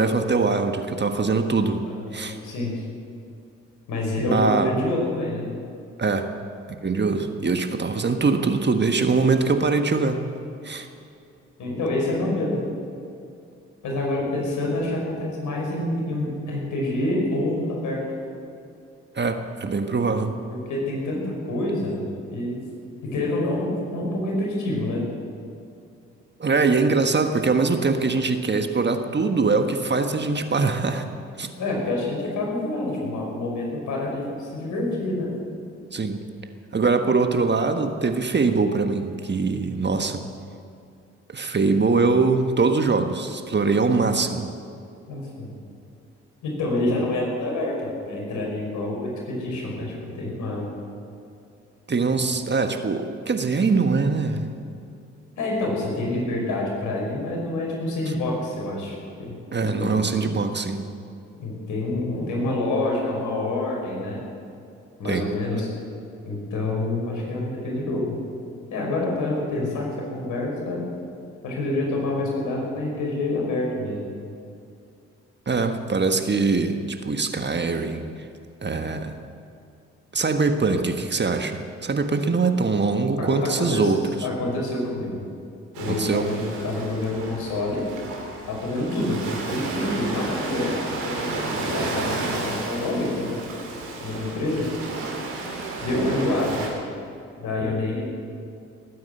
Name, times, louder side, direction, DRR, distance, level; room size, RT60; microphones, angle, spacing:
voice 1, 0.0-1.8 2.1-2.4 4.3-4.7 6.0-6.3 6.8-10.3 10.6-10.9 19.1-20.4 26.4-31.1 31.4-31.5 35.9-36.2 36.7-40.2 41.3-44.5 51.9-54.5 59.5-60.8 65.0-65.3 75.5-78.1 78.6-79.2 80.1-84.0 85.9-86.3, right 4 dB, 35° right, 6 dB, 1.4 m, -22 dB
voice 2, 1.8-2.8 3.9-5.5 11.6-12.6 13.8-18.0 20.7-22.0 22.3-22.6 23.0-25.0 31.6-35.3 45.1-45.5 46.4-50.7 52.1-52.2 55.4-60.0 61.4-64.2 65.0-65.7 66.2-68.2 68.7-70.8 71.4-74.1 83.3-83.9 84.2-85.2 85.8-87.8 88.5-89.2 89.5-93.4 94.0-94.7 95.8-96.6 97.4-98.0, left 2 dB, 70° left, -1 dB, 5.3 m, -27 dB
Ocean, 85.7-96.7, right 3 dB, 90° right, 2.6 m, -32 dB
19.0 x 9.4 x 7.9 m, 2.5 s
hypercardioid pair, 45°, 32 cm